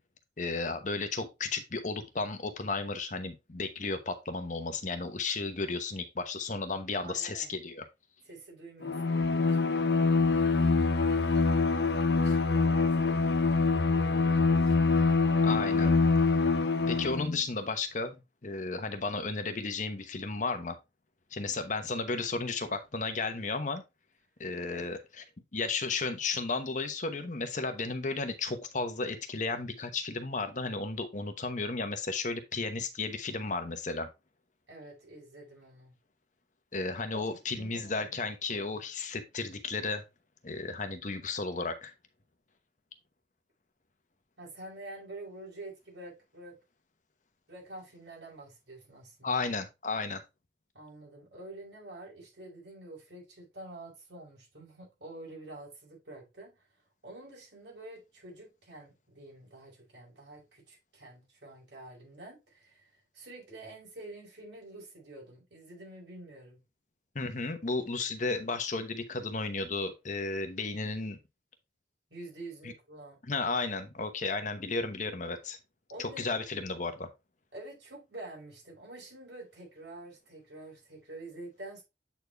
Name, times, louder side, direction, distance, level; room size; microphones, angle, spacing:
voice 1, 0.4-7.9 15.4-15.9 16.9-20.8 21.3-23.8 24.4-25.2 25.5-34.1 36.7-40.0 40.4-41.9 49.2-50.2 67.1-71.2 73.3-75.6 76.0-77.1, left 3 dB, 45° left, 1.0 m, -33 dB
voice 2, 7.0-7.5 8.2-9.8 12.1-13.2 13.9-14.9 24.7-24.9 34.7-35.9 37.1-38.3 44.4-46.6 47.5-49.4 50.7-56.5 57.0-66.6 72.1-73.2 75.9-76.4 77.5-81.8, right 2 dB, 75° right, 5.0 m, -48 dB
Bowed string instrument, 8.8-17.4, left 4 dB, 70° left, 0.6 m, -25 dB
8.3 x 4.4 x 3.4 m
head